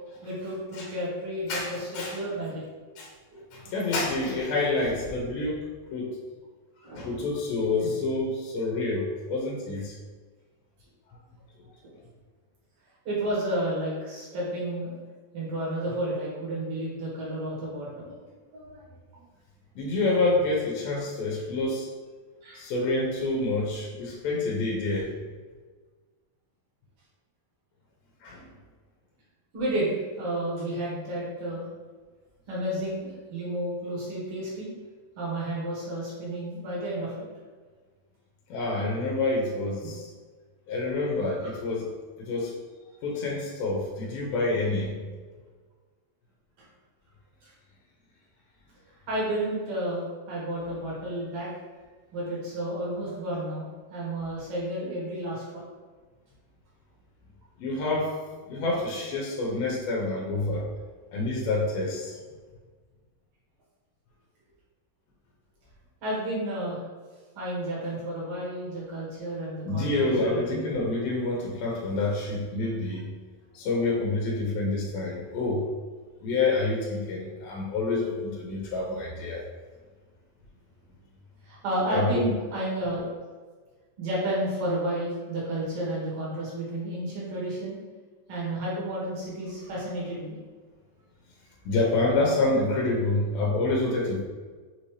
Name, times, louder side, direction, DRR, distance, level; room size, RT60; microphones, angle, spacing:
voice 1, 0.2-2.6 3.3-3.8 6.8-7.1 7.8-7.9 13.1-14.9 15.3-18.2 18.5-18.8 19.1-19.2 22.4-22.7 29.5-31.7 32.5-34.7 35.2-37.2 39.8-39.9 41.4-41.5 47.4-47.5 49.1-51.5 52.1-55.6 66.0-66.8 67.3-70.7 79.1-79.3 81.4-83.1 84.0-87.8 88.3-90.4, right 1 dB, 55° right, -7 dB, 1.9 m, -31 dB
voice 2, 1.5-2.2 3.0-3.1 3.5-5.7 5.9-6.2 6.9-9.9 19.8-21.9 22.5-25.1 28.2-28.5 38.5-40.1 40.7-41.9 42.2-42.5 43.0-45.0 57.6-58.1 58.5-60.6 61.1-62.1 69.6-73.1 73.5-75.7 76.2-79.4 81.9-82.3 91.7-94.2, left 2 dB, 90° left, -2 dB, 2.5 m, -27 dB
6.1 x 2.7 x 3.2 m, 1.4 s
omnidirectional pair, 4.1 m